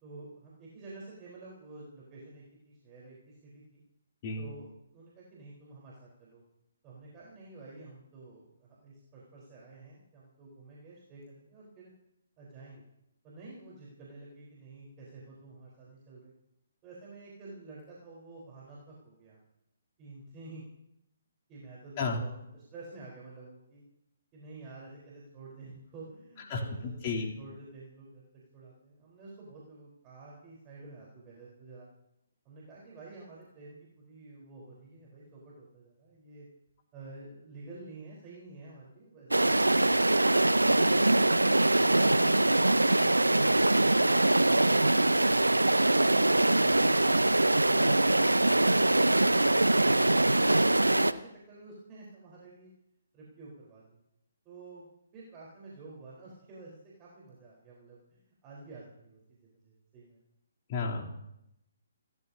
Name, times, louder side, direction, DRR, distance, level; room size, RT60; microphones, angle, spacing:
voice 1, 0.0-3.8 4.4-6.4 6.8-11.9 12.4-12.8 13.2-16.3 16.8-19.4 20.0-20.6 21.5-23.8 24.3-31.9 32.4-36.5 36.9-40.2 50.8-52.7 53.1-54.0 54.4-54.9 55.1-60.2, right 3 dB, 25° right, -5 dB, 4.1 m, -50 dB
voice 2, 26.5-27.3 60.7-61.2, left 3 dB, 35° left, -3 dB, 3.2 m, -32 dB
sound 1, 39.3-51.1, right 2 dB, 85° right, 0.7 m, -23 dB
29.5 x 14.0 x 2.8 m, 0.85 s
figure-of-eight pair, 135°, 0 cm